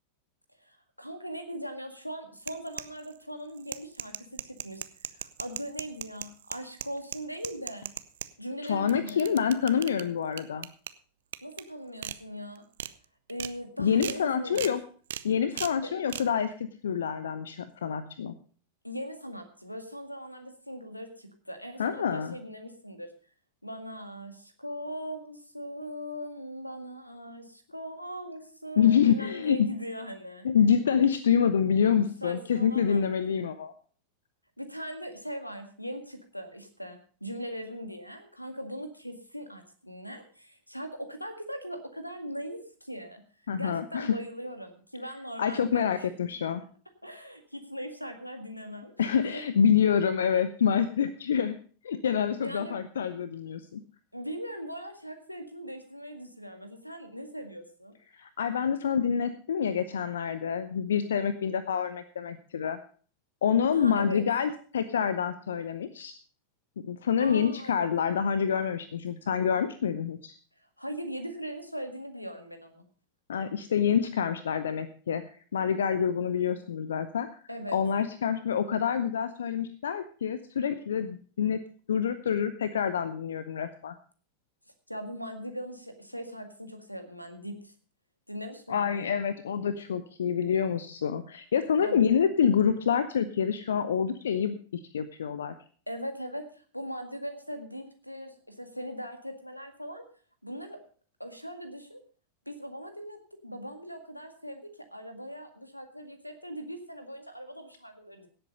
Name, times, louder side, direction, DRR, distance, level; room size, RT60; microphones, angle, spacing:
voice 1, 0.6-7.9 8.4-9.5 11.4-12.7 13.3-14.7 15.8-15.9 18.8-23.1 23.6-30.5 32.2-33.0 34.6-43.2 43.6-45.9 46.2-46.3 47.0-49.4 52.4-52.8 54.1-58.0 63.7-64.2 67.2-67.7 70.8-72.9 77.5-77.8 84.9-87.7 88.3-89.2 91.8-92.0 95.9-100.0 100.4-100.8 101.2-102.0 102.5-108.3, equal, 90° left, 8 dB, 1.8 m, -40 dB
sound 1, 2.4-3.2 3.6-8.3 8.7-10.0 10.4-10.9 11.3-11.6 12.0-12.2 12.6-12.9 13.3-13.5 14.0-14.2 14.5-14.7 15.1-15.2 15.6-15.7 16.1-16.2, right 11 dB, 60° right, 0.6 m, -37 dB
voice 2, 8.7-10.7 13.8-14.8 15.2-18.3 21.8-22.4 28.8-29.7 30.4-33.7 43.5-44.2 45.4-46.6 49.0-53.8 58.1-62.8 63.4-66.2 66.8-70.3 73.3-77.3 77.7-81.6 81.9-83.9 88.7-95.6, left 7 dB, 65° left, 13 dB, 0.7 m, -27 dB
17.0 x 8.0 x 5.2 m, 0.42 s
figure-of-eight pair, 90°, 0 cm